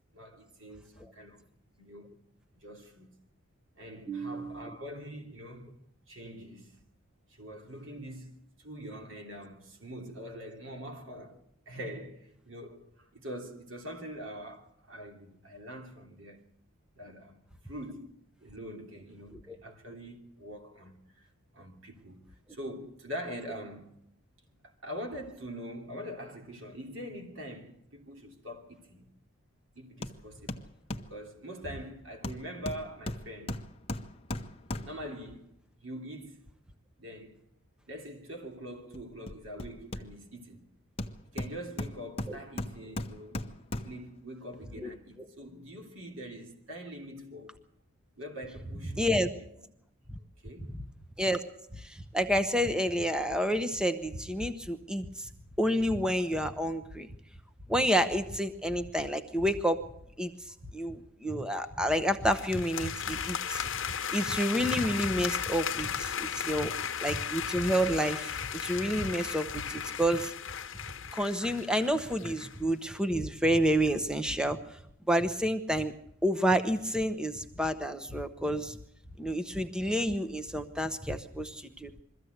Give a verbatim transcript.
not eating some kind of milk, just fruit. And her, her body, you know, changes. She was looking this too young and um smooth. I was like, Mom, Alpha. Hey, you know, it was it was something uh, I I learned from there that uh, fruit alone can you know can actually work on on people. So to that end, um, I wanted to know, I wanted to ask a question. Is there any time people should stop eating if it is possible? Because most time I could remember my friend, normally you eat, then let's say twelve o'clock, two o'clock is awake and he's eating. He can just wake up, start eating, you know, sleep, wake up again and eat. So do you feel there is time limit for whereby people should Yes, okay? yes. Like I said earlier, I already said it. You need to eat only when you are hungry. When you are eating anytime, like you wake up, eat, you you are like after a few minutes you eat. It will really, really mess up with, with your like with your health life. It will really mess up with it because consume I know food is good, food is very, very essential, but at the same time overeating is bad as well because you know it will delay you in some tasks you're supposed to do.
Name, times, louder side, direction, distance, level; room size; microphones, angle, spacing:
voice 1, 0.1-1.4 1.8-2.1 2.5-3.1 3.7-5.8 6.1-6.8 7.3-16.4 16.9-18.1 18.4-21.3 21.5-24.0 24.5-29.1 29.7-30.7 30.9-33.7 34.8-35.5 35.8-36.4 37.0-37.4 37.9-40.7 41.3-43.5 43.8-47.6 48.2-49.7 50.2-50.7 61.1-61.2, equal, 65° right, 3.0 m, -44 dB
voice 2, 4.1-4.6 44.8-44.9 49.0-49.3 51.2-51.4 51.7-55.3 55.6-57.1 57.7-59.8 60.2-60.3 60.7-63.6 64.1-66.7 67.0-70.3 71.1-74.6 75.1-75.9 76.2-78.8 79.2-81.9, equal, 5° right, 0.9 m, -29 dB
Hammer, 30.0-30.2 30.5-31.2 32.2-35.1 38.9-40.4 41.0-44.1 44.5-44.6, left 1 dB, 25° left, 0.9 m, -38 dB
sound 1, 62.3-72.6, left 8 dB, 65° left, 1.1 m, -36 dB
22.5 x 14.5 x 8.0 m
head